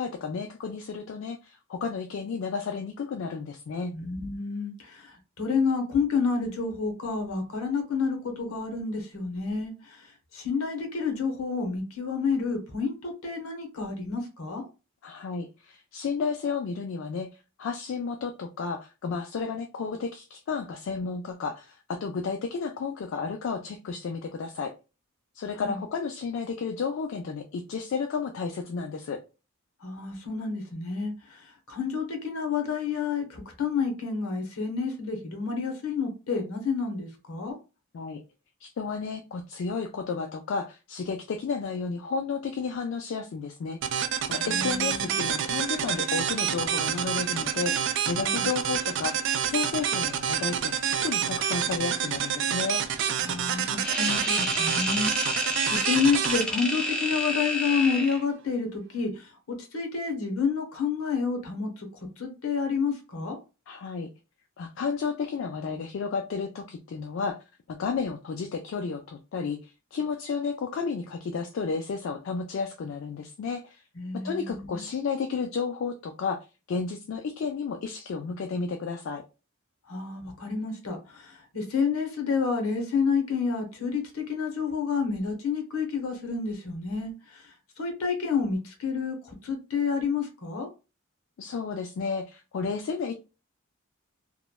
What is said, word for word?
えとか明確にするとね、他の意見に流されにくくなるんですうーね。ん、どれが根拠のある情報かわからなくなることがあるんですよね。信頼できる情報を見極めるポイントって何かありますか？はい。信頼性を見るにはね、発信元とか、まあ、それがね、公的機関か専門家か、あと具体的な根拠があるかをチェックしてみてください。それからはい。他の信頼できる情報源とね、一致しているかも大切なんです。ああ、そうなんですね。感情的な話題や極端な意見が エスエヌエス で広まりやすいのってなぜなんですか？はい。人はね、こう強い言葉とか刺激的な内容に本能的に反応しやすいんですね。まあ、エスエヌエス っていうのは短時間で多くの情報が流れるので、目立つ情報とかセンセーションな話題っていうのはすぐに拡散されやすくなるんですね。ああ、確かにそうですね。エスエヌエス で感情的な話題が盛り上がっているとき、落ち着いて自分の考えを保つコツってありますか？はい。まあ、感情的な話題が広がっている時っていうのは、まあ、画面を閉じて距離を取ったり、気持ちをね、こう紙に書き出すと冷静さを保ちやすくなるんですね。へまあ、とにかくこうえ。信頼できる情報とか、現実の意見にも意識を向けてみてください。ああ、わかりました。エスエヌエス では冷静な意見や中立的な情報が目立ちにくい気がするんですよね。そういった意見を見つけるコツってありますか？そうですね。こう冷静な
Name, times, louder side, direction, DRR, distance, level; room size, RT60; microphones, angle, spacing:
voice 1, 0.0-3.9 15.0-17.3 17.6-24.7 25.3-29.2 37.9-38.2 38.6-43.8 44.3-52.8 63.7-64.1 64.6-67.4 67.7-73.8 74.1-76.4 76.7-79.2 91.4-93.1, left 5 dB, 60° left, 5 dB, 0.3 m, -32 dB
voice 2, 3.9-14.6 25.6-25.8 29.8-37.5 44.4-45.2 48.2-48.5 53.2-63.4 74.0-74.9 79.9-90.7, left 5 dB, 90° left, 4 dB, 0.9 m, -29 dB
clubing morning, 43.8-57.5, right 8 dB, 60° right, 0.3 m, -28 dB
sound 1, 53.8-58.2, left 1 dB, 5° left, 0.5 m, -30 dB
3.0 x 2.2 x 2.2 m, 0.30 s
head